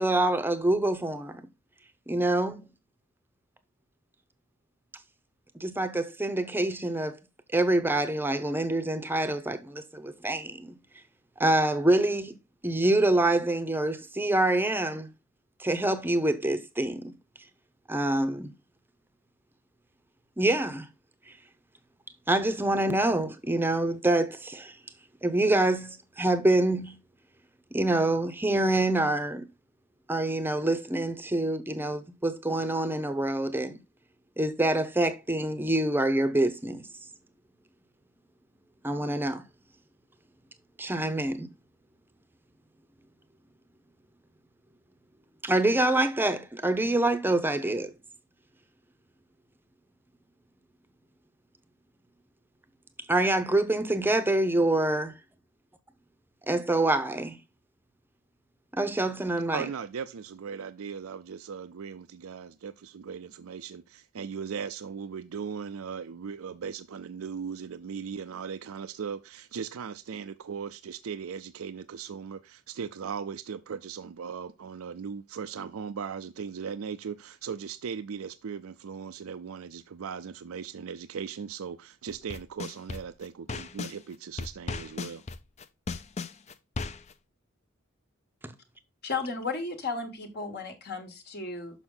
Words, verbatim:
out a Google form, you know, just like a syndication of everybody, like lenders and titles, like Melissa was saying. Uh, really utilizing your C R M to help you with this thing. Um, yeah, I just want to know, you know, that if you guys have been, you know, hearing or, or, you know, listening to, you know, what's going on in the world, and is that affecting you or your business? I want to know. Chime in. Or do y'all like that? Or do you like those ideas? Are y'all grouping together your S O I? Oh, Shelton on Oh mic. no, definitely some great ideas. I was just uh, agreeing with you guys. Definitely some great information. And you was asking what we're doing uh, re- uh, based upon the news and the media and all that kind of stuff. Just kind of staying the course, just steady educating the consumer. Still, because I always still purchase on uh, on uh, new first time home buyers and things of that nature. So just stay to be that spirit of influence and that one that just provides information and education. So just staying the course on that, I think will you know, help you to sustain as well. Sheldon, what are you telling people when it comes to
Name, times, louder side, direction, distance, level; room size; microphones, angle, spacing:
voice 1, 0.0-1.4 2.1-2.7 5.5-7.2 7.5-10.8 11.4-12.4 12.6-15.1 15.6-17.1 17.9-18.5 20.4-20.9 22.3-24.7 25.2-27.0 27.7-29.5 30.1-33.8 34.4-36.8 38.8-39.4 40.8-41.5 45.4-47.9 53.1-55.1 56.5-57.4 58.7-59.7 88.4-88.5, right 1 dB, 10° right, 0.7 m, -26 dB
voice 2, 59.5-85.2, right 6 dB, 80° right, 0.4 m, -38 dB
sound 1, 82.1-84.0 84.4-87.1, left 4 dB, 30° left, 0.5 m, -36 dB
voice 3, 89.0-91.8, left 4 dB, 50° left, 1.3 m, -34 dB
6.2 x 6.1 x 3.8 m
head